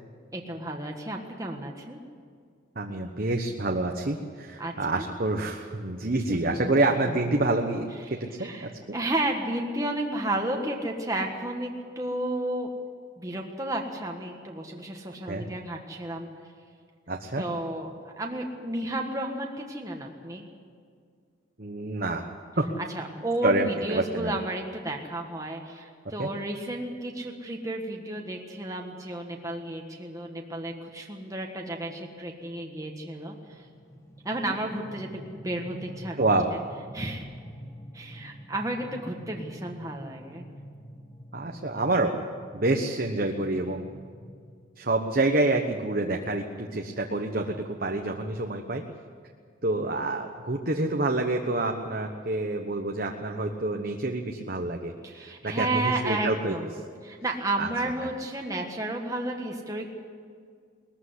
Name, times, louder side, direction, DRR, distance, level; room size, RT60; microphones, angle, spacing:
voice 1, 0.3-2.0 4.6-5.0 6.3-6.7 7.1-7.2 8.4-12.7 13.2-16.3 17.4-17.9 18.2-20.4 22.9-33.3 34.2-36.3 36.9-37.3 37.9-40.5 49.9-50.0 55.0-56.7 57.0-59.9, right 1 dB, 15° right, 1 dB, 1.5 m, -32 dB
voice 2, 2.8-7.9 8.2-8.9 15.3-15.5 17.1-17.4 21.6-22.2 22.6-22.7 23.4-24.3 26.2-26.3 36.2-36.5 41.3-42.1 42.5-43.9 44.8-48.8 49.6-54.9 55.4-56.5 57.6-57.7, right 2 dB, 45° right, 3 dB, 1.1 m, -27 dB
sound 1, 33.4-44.5, equal, 15° left, 1.5 m, -46 dB
20.0 x 14.5 x 9.7 m, 2.1 s
head